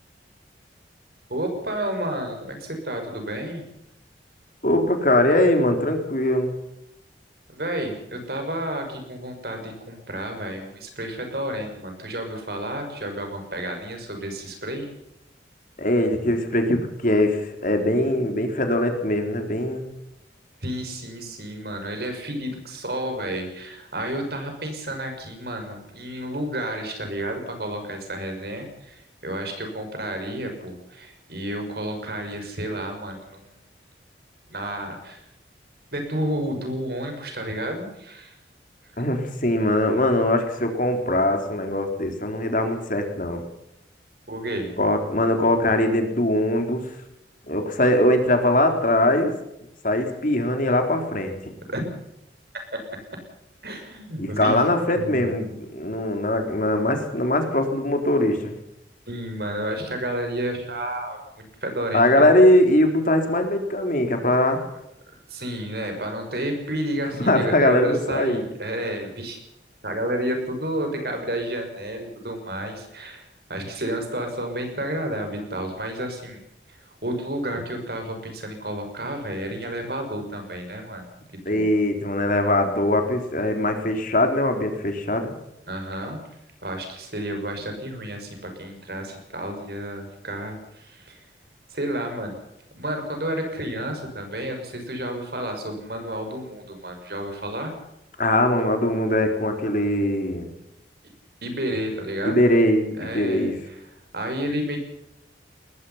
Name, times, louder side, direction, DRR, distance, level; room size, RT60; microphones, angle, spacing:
voice 1, 1.3-3.7 7.5-14.9 20.6-33.5 34.5-35.2 35.9-38.4 38.9-39.0 44.3-44.7 49.9-50.2 51.7-52.0 52.7-52.8 53.6-54.6 55.0-55.3 59.1-61.2 61.6-62.3 65.3-69.4 69.8-76.4 76.7-81.0 81.5-81.7 85.7-86.2 86.6-91.3 91.7-92.4 92.8-97.7 101.4-102.4 103.0-103.8 104.1-104.8, right 1 dB, 55° right, 5 dB, 6.1 m, -31 dB
voice 2, 4.6-6.5 15.8-19.9 39.0-43.4 44.8-46.8 47.5-49.3 49.8-51.3 54.2-58.6 61.9-64.6 67.3-68.4 81.5-85.3 98.2-100.5 102.2-103.5, left 1 dB, 45° left, 5 dB, 3.8 m, -21 dB
22.5 x 20.0 x 5.8 m, 0.84 s
head